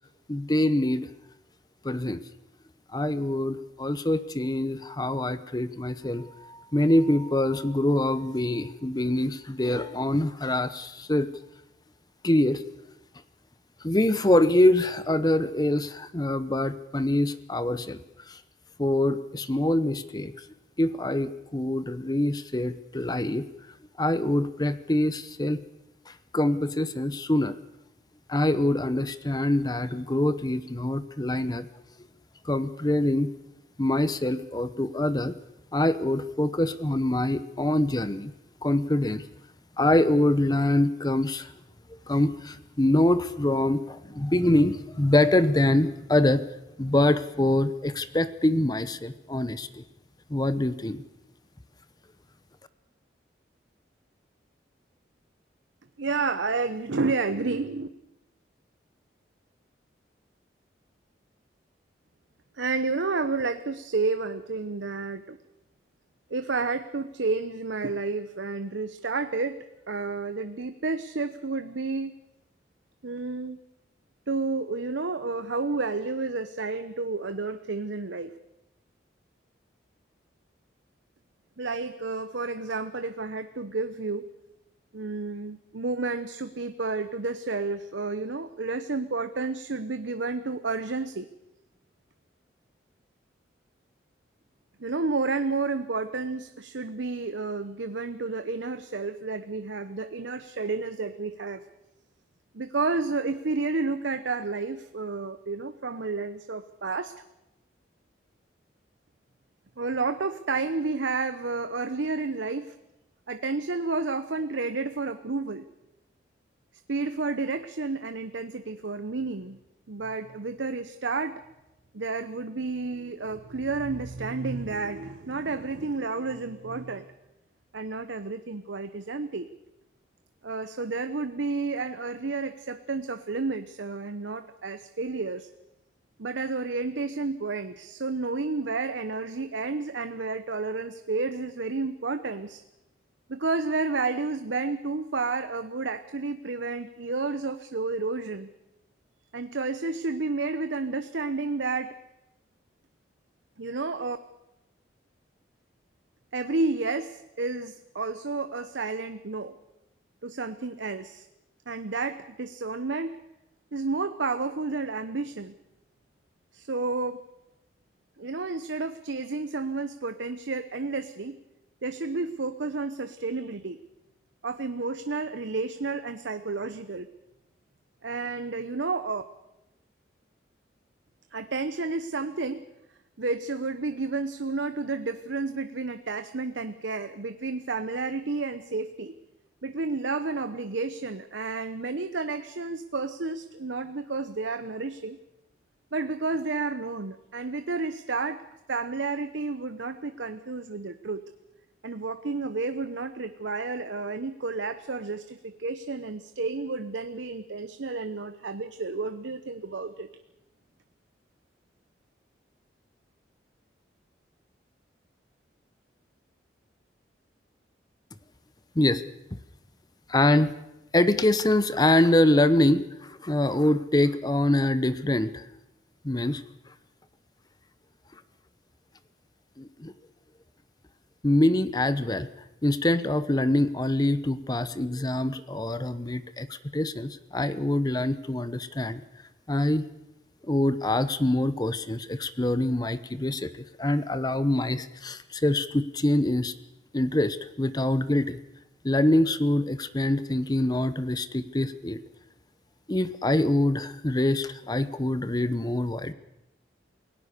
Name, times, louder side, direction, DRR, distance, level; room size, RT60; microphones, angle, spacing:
voice 1, 0.3-1.1 1.8-2.2 2.9-11.3 12.2-12.6 13.8-18.0 18.3-18.4 18.8-20.3 20.8-23.5 24.0-25.6 26.1-27.5 28.3-31.7 32.4-33.3 33.8-35.3 35.7-38.3 38.6-39.2 39.8-41.5 42.1-46.4 46.8-49.8 50.3-51.0 218.8-219.0 220.1-220.5 220.9-225.4 226.0-226.4 229.6-229.9 231.2-232.3 232.6-239.0 239.5-239.8 240.5-246.5 246.9-248.4 248.8-252.0 252.9-256.1, left 1 dB, 20° left, 14 dB, 0.8 m, -25 dB
voice 2, 56.0-57.9 62.6-65.4 66.3-69.6 69.9-72.1 73.0-73.6 74.3-78.3 81.6-84.3 84.9-91.3 94.8-101.6 102.5-107.1 109.8-112.7 113.3-115.7 116.9-119.6 119.9-121.4 121.9-127.1 127.7-129.5 130.4-135.5 136.2-142.6 143.3-148.5 149.3-151.9 153.6-154.2 156.3-159.5 160.2-161.3 161.7-163.2 163.7-165.5 166.5-167.2 168.2-171.4 171.8-173.8 174.4-177.1 178.0-179.2 181.3-182.6 183.2-189.1 189.6-195.2 195.9-198.4 198.7-201.2 201.8-210.1, right 3 dB, 85° right, 10 dB, 0.9 m, -31 dB
28.5 x 17.5 x 6.7 m, 0.92 s
head